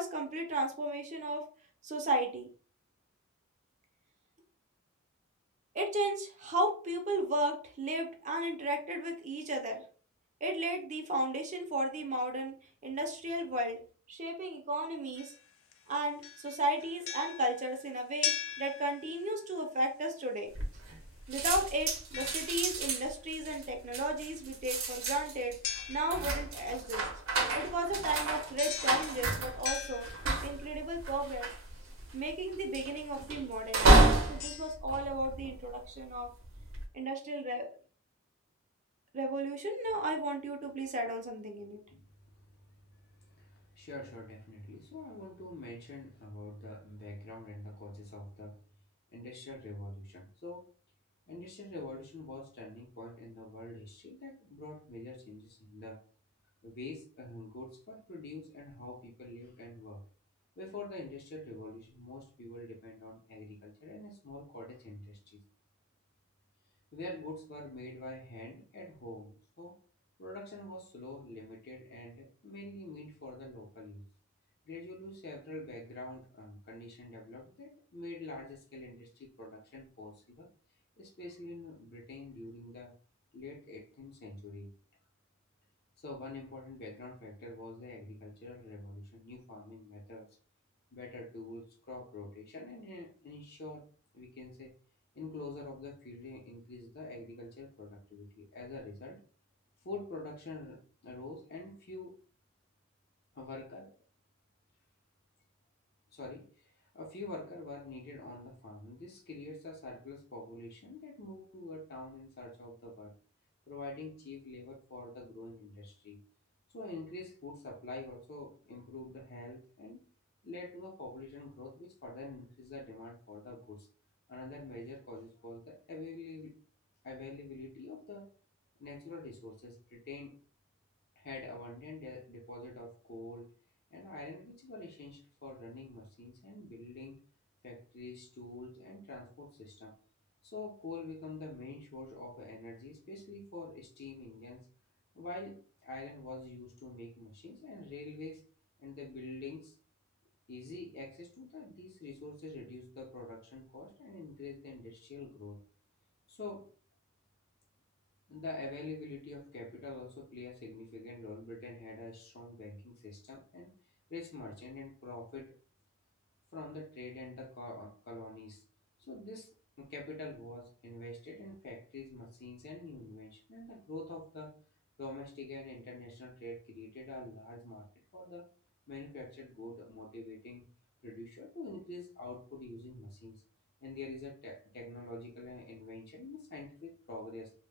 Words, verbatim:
complete transformation of society. It changed how people worked, lived, and interacted with each other. It laid the foundation for the modern industrial world, shaping economies and societies and cultures in a way that continues to affect us today. Without it, the cities, industries, and technologies we take for granted now wouldn't exist. It was a time of great challenges but also incredible progress, making the beginning of the modern era. So, this was all about the introduction of industrial re- revolution. Now, I want you to please add on something in it. Sure, sure, definitely. So I want to mention about the background and the causes of the Industrial Revolution. So Industrial Revolution was turning point in the world history that brought major changes in the ways uh, goods were produced and how people lived and worked. Before the Industrial Revolution, most people depend on agriculture and small cottage industries where goods were made by hand at home. So, production was slow, limited, and mainly meant for the local use. Gradually, several background uh, conditions developed that made large scale industry production possible, especially in Britain during the late eighteenth century. So, one important background factor was the agricultural revolution. New farming methods, better tools, crop rotation, and uh, ensure we can say enclosure of the field increase the agricultural productivity. As a result, food production r- rose and few worker sorry a few workers were needed on the farm. This creates a surplus population that move to a town in search of the work, providing cheap labor for the growing industry. So increased food supply also improved the health and led to a population growth which further increased the demand for the goods. Another major causes was the availability availability of the natural resources. Britain had abundant de- deposit of coal and iron which were essential for running machines and building factories, tools and transport system. So coal became the main source of energy, especially for steam engines, while iron was used to make machines and railways and the buildings. Easy access to the, these resources reduce the production cost and increase the industrial growth. So the availability of capital also play a significant role. Britain had a strong banking system and rich merchant and profit from the trade and the co- colonies. So this capital was invested in factories, machines, and new invention. And the growth of the domestic and international trade created a large market for the manufactured good, motivating producer to increase output using machines. And there is a te- technological invention and scientific progress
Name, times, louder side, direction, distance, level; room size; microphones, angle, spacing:
voice 1, 0.0-1.4 1.8-2.5 5.7-9.8 10.4-12.5 12.8-13.8 14.1-15.3 15.9-18.3 18.6-20.5 21.3-25.6 25.9-27.0 27.5-30.1 30.4-31.5 32.1-36.3 36.9-37.7 39.1-41.8, right 1 dB, 35° right, 0.5 m, -34 dB
sound 1, 15.2-15.8 16.2-19.5 22.1-23.0 25.6-26.6 28.6-30.7 32.2-32.3 33.0-33.2 33.8-34.8, left 9 dB, 90° left, 0.4 m, -40 dB
sound 2, 20.5-21.1 21.3-35.9 36.4-36.8, right 2 dB, 80° right, 0.7 m, -30 dB
voice 2, 41.9-42.5 42.8-48.6 49.1-50.7 51.3-56.0 56.6-60.0 60.6-65.4 66.9-69.8 70.2-74.0 74.6-80.5 81.0-82.9 83.3-84.7 86.0-90.3 90.9-93.9 94.1-94.7 95.1-99.2 99.8-102.2 103.3-103.9 106.1-113.1 113.7-116.2 116.7-120.1 120.4-123.9 124.3-126.6 127.0-128.3 128.8-130.3 131.2-133.5 133.9-137.2 137.6-139.9 140.4-144.7 145.1-148.4 148.8-149.7 150.5-155.6 156.3-156.7 158.3-163.7 164.1-165.5 166.5-168.6 169.0-169.5 169.8-174.6 175.0-177.9 178.1-178.5 178.9-180.6 181.0-183.4 183.8-187.5, left 2 dB, 50° left, 0.6 m, -46 dB
2.1 x 2.1 x 3.3 m
head